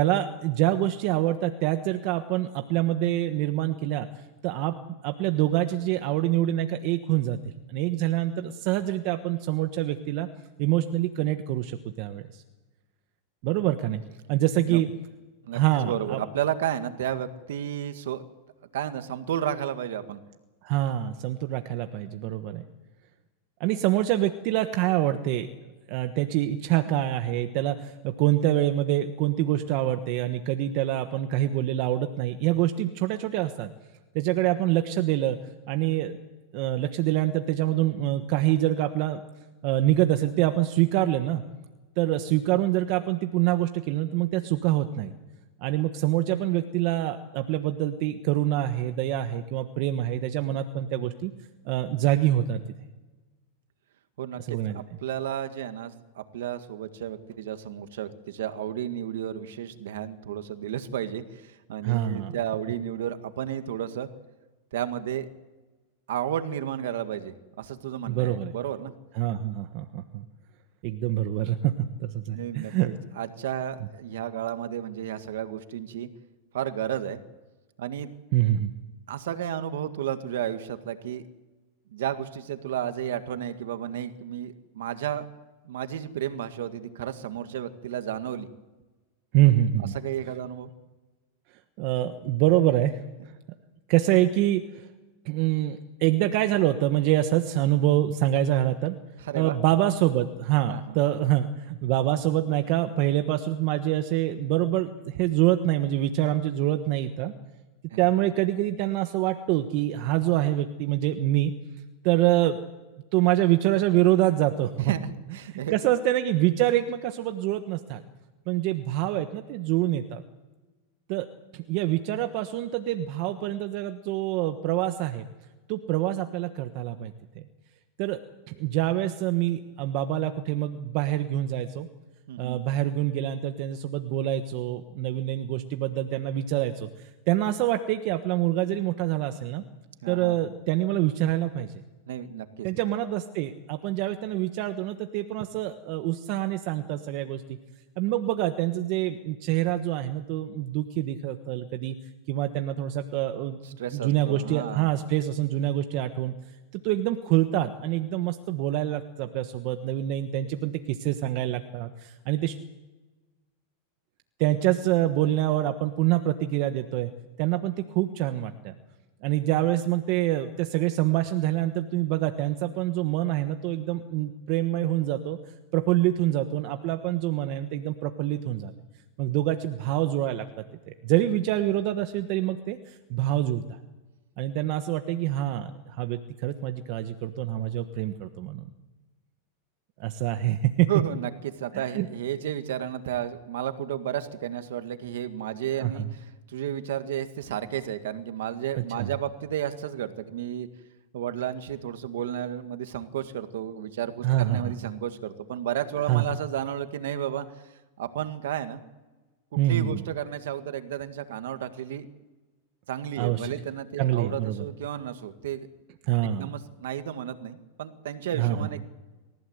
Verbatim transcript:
त्याला ज्या गोष्टी आवडतात त्याच जर का आपण आपल्यामध्ये निर्माण केल्या, तर आप आपल्या दोघांचे जे आवडी-निवडी नाही का एक होऊन जातील आणि एक झाल्यानंतर सहजरित्या आपण समोरच्या व्यक्तीला इमोशनली कनेक्ट करू शकू त्यावेळेस. बरोबर का नाही? आणि जसं की नक्क नक्कीच हां, बरोबर. आप आपल्याला काय आहे ना, त्या व्यक्ती सो काय आहे ना, समतोल राखायला पाहिजे आपण. हां, समतोल राखायला पाहिजे. बरोबर आहे. आणि समोरच्या व्यक्तीला काय आवडते? अ, त्याची इच्छा काय आहे? त्याला कोणत्या वेळेमध्ये कोणती गोष्ट आवडते आणि कधी त्याला आपण काही बोललेलं आवडत नाही. ह्या गोष्टी छोट्या-छोट्या असतात. त्याच्याकडे आपण लक्ष दिलं आणि अ, लक्ष दिल्यानंतर त्याच्यामधून अ, काही जर का आपला अ, निघत असेल ते आपण स्वीकारलं ना, तर स्वीकारून जर का आपण ती पुन्हा गोष्ट केली ना, तर मग त्या चुका होत नाहीत. आणि मग समोरच्या पण व्यक्तीला आपल्याबद्दल ती करुणा आहे, दया आहे किंवा प्रेम आहे त्याच्या मनात पण त्या गोष्टी अ, जागी होतात तिथे. हो, असं नक्कीच. बघण्यात येते. आपल्याला जे आहे ना, आपल्या सोबतच्या व्यक्तीच्या, समोरच्या व्यक्तीच्या आवडी-निवडीवर विशेष ध्यान थोडंसं दिलंच पाहिजे आणि त्या हां. आवडी-निवडीवर आपणही थोडंसं त्यामध्ये आवड निर्माण करायला पाहिजे, असंच तुझं म्हणणं आहे, बरोबर आहे. बरोबर ना? हां, हां, हां, हां, हां, हां. एकदम बरोबर. तसंच आहे. नाही, नक्कीच. आजच्या हं. ह्या काळामध्ये म्हणजे ह्या सगळ्या गोष्टींची फार गरज आहे आणि हं, हं, हं. असा काही अनुभव तुला तुझ्या आयुष्यातला, की ज्या गोष्टीची तुला आजही आठवण आहे, की बाबा नाही मी माझ्या माझी जी प्रेम भाषा होती ती खरंच समोरच्या व्यक्तीला जाणवली. हं, हं, हं, असा काही हं. एखादा अनुभव? अ, बरोबर आहे. कसं आहे, की अं, एकदा काय झालं होतं म्हणजे असाच अनुभव सांगायचा झाला तर अरे अ, वाह! बाबासोबत हां, हां, हां. तर हं, बाबासोबत नाही का पहिल्यापासूनच माझे असे बरोबर हे जुळत नाही म्हणजे विचार आमचे जुळत नाही इथं. हं, हं. त्यामुळे कधी-कधी त्यांना असं वाटतं, की हा जो आहे व्यक्ती म्हणजे मी, तर अ, तो माझ्या विचाराच्या विरोधात जातो. कसं असतं ना, की विचार एकमेकांसोबत जुळत नसतात. पण जे भाव आहेत ना, ते जुळून येतात. तर या विचारापासून तर ते भावपर्यंतचा जो प्रवास आहे, तो प्रवास आपल्याला करता आला पाहिजे तिथे. तर ज्यावेळेस मी अ, बाबाला कुठे मग बाहेर घेऊन जायचो. हं, अ, हं. बाहेर घेऊन गेल्यानंतर त्यांच्यासोबत बोलायचो, नवीन-नवीन गोष्टीबद्दल त्यांना विचारायचो. त्यांना असं वाटतंय, की आपला मुलगा जरी मोठा झाला असेल ना, हां, तर हां. अ, त्यांनी मला विचारायला पाहिजे. नाही, नक्कीच. त्यांच्या मनात असते. आपण ज्यावेळेस त्यांना विचारतो ना, तर ते पण असं अ, उत्साहाने सांगतात सगळ्या गोष्टी. आणि मग बघा त्यांचा जे चेहरा जो आहे ना, तो दुःखी दिसत असेल कधी किंवा त्यांना थोडासा क अ, स्ट्रेस जुन्या असतो. गोष्टी हां. हां, स्ट्रेस असून जुन्या गोष्टी आठवून, तर तो एकदम खुलतात आणि एकदम मस्त बोलायला लागतात आपल्यासोबत. नवीन-नवीन त्यांचे पण ते किस्से सांगायला लागतात आणि ते त्यांच्याच अ, बोलण्यावर आपण पुन्हा प्रतिक्रिया देतोय. त्यांना पण ते खूप छान वाटतं. आणि ज्यावेळेस मग ते अ, ते सगळे संभाषण झाल्यानंतर तुम्ही बघा त्यांचा पण जो मन आहे ना, तो एकदम अं, प्रेममय होऊन जातो, प्रफुल्लित होऊन जातो आणि आपला पण जो मन आहे ना, ते एकदम प्रफुल्लित होऊन जाते. मग दोघांचे भाव जुळायला लागतात तिथे. जरी विचार विरोधात असले तरी मग ते भाव जुळतात. आणि त्यांना असं वाटतं, की हां, हा व्यक्ती खरंच माझी काळजी करतो आणि हा माझ्यावर प्रेम करतो म्हणून. असं आहे. हो, हो. नक्कीच. आता हे हे जे विचार आहे ना, त्या मला कुठं बऱ्याच ठिकाणी असं वाटलं, की हे माझे हां, आणि हां. तुझे विचार जे आहेत ते सारखेच आहे. कारण की माझे अच्छा. माझ्या बाबतीतही असंच घडतं, की मी वडिलांशी थोडंसं बोलण्यामध्ये संकोच करतो, विचारपूस हां, हां, करण्यामध्ये हां. संकोच करतो. पण बऱ्याच वेळा हां, मला हां. असं जाणवलं, की नाही बाबा, आपण काय आहे ना, हं, कुठलीही हं, गोष्ट हं. करण्याच्या अगोदर एकदा त्यांच्या कानावर टाकलेली चांगली आहे. भले आवश्यक. त्यांना ते चांगली आहे. आवडत बरोबर. असो किंवा नसो. ते हां. एकदमच नाही तर म्हणत नाही. पण त्यांच्या हां, हिशोबाने हां.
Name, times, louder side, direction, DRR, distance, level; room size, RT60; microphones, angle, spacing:
voice 1, 0.0-4.1 4.4-4.7 5.0-7.4 7.7-10.3 10.6-12.4 13.4-14.0 14.3-14.9 15.5-16.2 20.6-22.6 23.6-25.5 25.9-33.7 34.1-35.4 35.7-36.2 36.5-39.2 39.6-41.4 42.0-45.1 45.6-51.3 51.6-52.6 54.5-54.8 61.8-62.3 68.1-68.5 69.1-70.2 70.8-71.7 72.0-72.9 78.3-78.7 89.3-89.9 91.8-93.0 93.9-94.8 95.2-99.0 99.3-107.3 108.0-111.5 112.0-112.6 113.1-114.9 115.7-118.0 118.5-120.2 121.1-121.3 121.5-125.2 125.7-127.4 128.0-128.2 128.5-131.9 132.4-136.9 137.3-139.6 140.1-141.7 142.6-147.6 148.0-151.9 152.3-153.6 153.9-156.3 156.8-162.6 164.4-167.1 167.4-168.7 169.2-175.4 175.7-178.7 179.2-180.4 180.9-183.8 184.4-188.7 190.0-190.9 191.7-192.1 195.8-196.1 199.0-199.1 204.2-204.6 206.1-206.2 209.6-210.0 213.2-213.5 214.0-214.7 216.1-216.5 218.3-218.7, right 14 dB, 50° right, 7 dB, 1.3 m, -25 dB
voice 2, 15.4-18.2 18.7-20.2 54.2-64.1 64.7-65.3 66.1-68.9 72.3-76.1 76.5-77.2 77.8-78.1 79.1-81.2 81.9-85.3 85.6-88.5 89.9-90.7 99.2-99.6 100.7-100.9 107.9-108.0 114.8-115.7 132.3-132.6 140.0-140.4 142.1-142.7 153.6-154.9 190.9-200.7 201.1-207.5 208.0-208.8 209.7-212.1 212.9-215.7 216.2-218.9, right 10 dB, 85° right, 9 dB, 1.9 m, -32 dB
27.0 x 15.5 x 8.1 m, 1.2 s
supercardioid pair, 145°, 0 cm